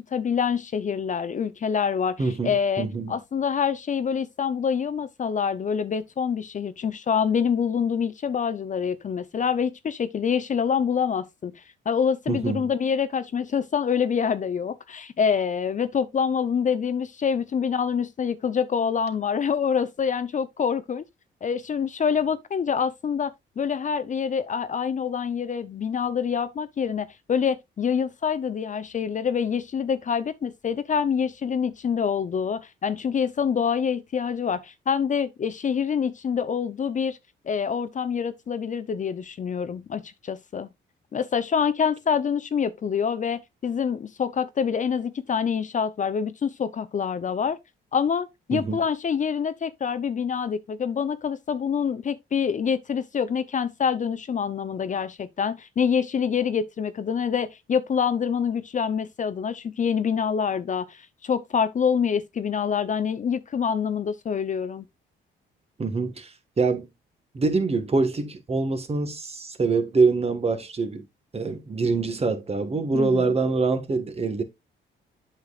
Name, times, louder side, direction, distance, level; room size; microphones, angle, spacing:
voice 1, 0.0-21.0 21.4-37.2 37.5-40.7 41.1-47.6 47.9-64.8 72.9-73.4, left 7 dB, 40° left, 0.6 m, -26 dB
voice 2, 2.2-3.1 12.3-12.7 48.5-48.8 65.8-66.9 67.3-71.0 71.3-74.4, right 4 dB, 30° right, 1.4 m, -25 dB
8.2 x 6.6 x 2.4 m
cardioid pair, 90°, 20 cm